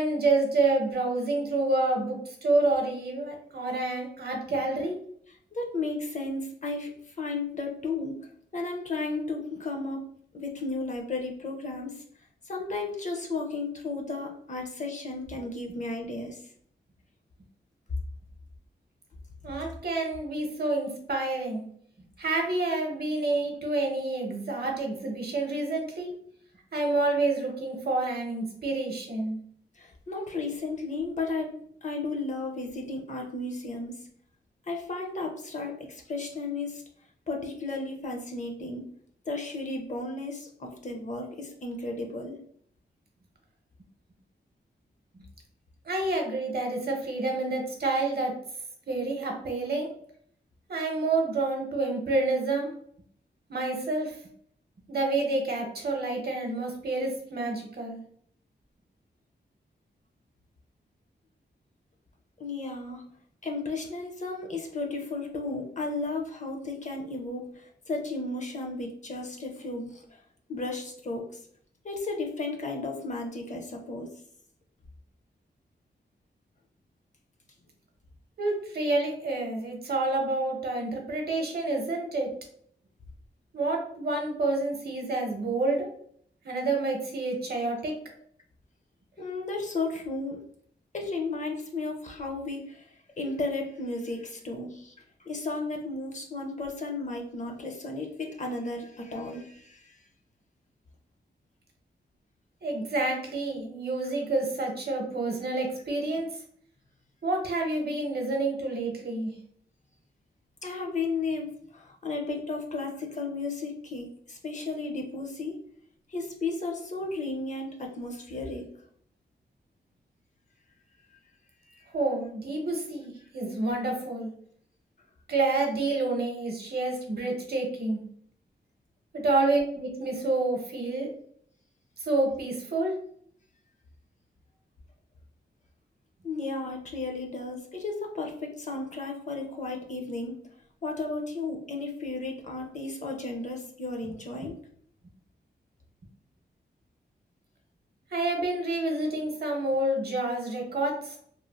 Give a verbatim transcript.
And just uh, browsing through a bookstore or even or an art gallery. That makes sense. I f- find that too. When I'm trying to come up with new library programs, sometimes just walking through the art section can give me ideas. Art can be so inspiring. Have you ever been any- to any ex- art exhibition recently? I'm always looking for an inspiration. Not recently, but I, I do love visiting art museums. I find the abstract expressionist particularly fascinating. The sheer boldness of their work is incredible. I agree there is a freedom in that style that's very appealing. I'm more drawn to Impressionism myself. The way they capture light and atmosphere is magical. Yeah, Impressionism is beautiful too. I love how they can evoke such emotion with just a few brush strokes. It's a different kind of magic, I suppose. It really is. It's all about uh, interpretation, isn't it? What one person sees as bold, another might see it chaotic. Mm, that's so true. It reminds me of how we interrupt musics too. A song that moves one person might not resonate with another at all. Exactly. Music is such a personal experience. What have you been listening to lately? I have been a, on a bit of classical music kick, especially Debussy. His pieces are so dreamy and atmospheric. Oh, Debussy is wonderful. Claire de Lune is just breathtaking. It always makes me so feel so peaceful. Yeah, it really does. It is a perfect soundtrack for a quiet evening. What about you? Any favorite artists or genres you are enjoying? I have been revisiting some old jazz records.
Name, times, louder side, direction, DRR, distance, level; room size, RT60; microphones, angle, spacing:
voice 1, 0.0-5.0 19.4-21.6 22.2-26.1 26.7-29.4 45.9-48.3 48.9-49.9 50.7-52.7 53.5-54.2 54.9-58.0 78.4-82.3 83.5-85.9 86.4-87.9 102.6-106.3 107.2-109.3 121.9-124.3 125.3-128.0 129.1-131.1 132.0-132.9 148.1-151.2, right 2 dB, 60° right, 2 dB, 0.7 m, -28 dB
voice 2, 5.5-8.2 8.5-10.1 10.3-12.0 12.5-16.5 29.8-31.5 31.8-34.1 34.7-36.8 37.3-38.8 39.3-42.4 62.4-63.1 63.4-70.0 70.5-71.2 71.8-74.1 89.2-90.4 90.9-92.9 93.2-94.9 95.2-100.0 110.6-115.6 116.1-118.7 121.7-121.8 136.2-140.4 140.8-144.6, left 3 dB, 40° left, 1 dB, 0.5 m, -34 dB
3.0 x 2.5 x 2.2 m, 0.62 s
wide cardioid pair, 160°, 19 cm